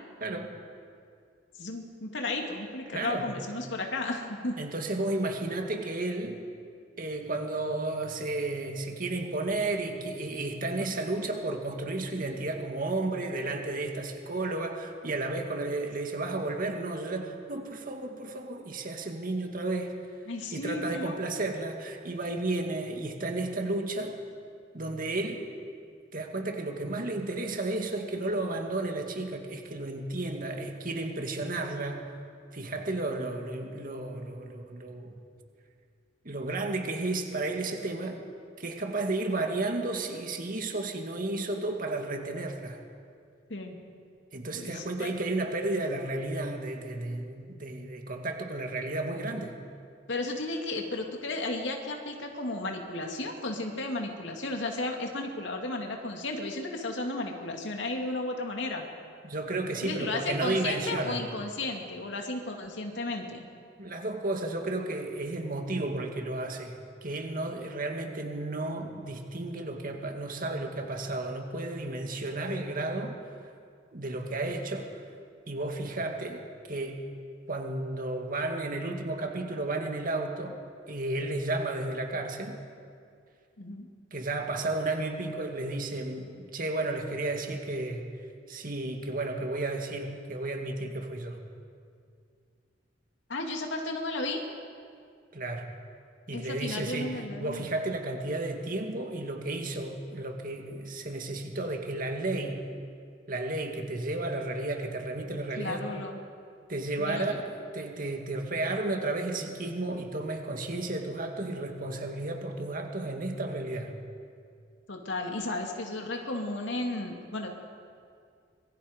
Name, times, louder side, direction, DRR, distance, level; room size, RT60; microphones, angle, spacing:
voice 1, 0.2-0.5 2.9-3.3 4.6-6.4 7.0-19.9 20.5-24.2 24.7-25.4 26.1-32.0 32.5-35.2 36.2-38.2 38.6-42.8 44.3-49.5 59.2-61.2 63.8-73.2 73.9-74.9 75.5-77.0 77.5-80.6 80.9-82.6 84.1-88.0 88.5-91.4 95.3-95.7 96.3-102.6 103.3-105.8 106.7-107.4 107.7-113.9, right 2 dB, 50° right, 3 dB, 2.1 m, -33 dB
voice 2, 1.5-4.6 10.8-10.9 20.3-21.2 43.5-43.8 44.6-45.1 50.1-58.8 59.8-63.4 83.6-83.9 93.3-94.4 96.3-97.6 105.6-106.2 107.0-107.2 114.9-117.5, left 2 dB, 85° left, 2 dB, 2.3 m, -34 dB
25.5 x 23.0 x 5.2 m, 2.3 s
head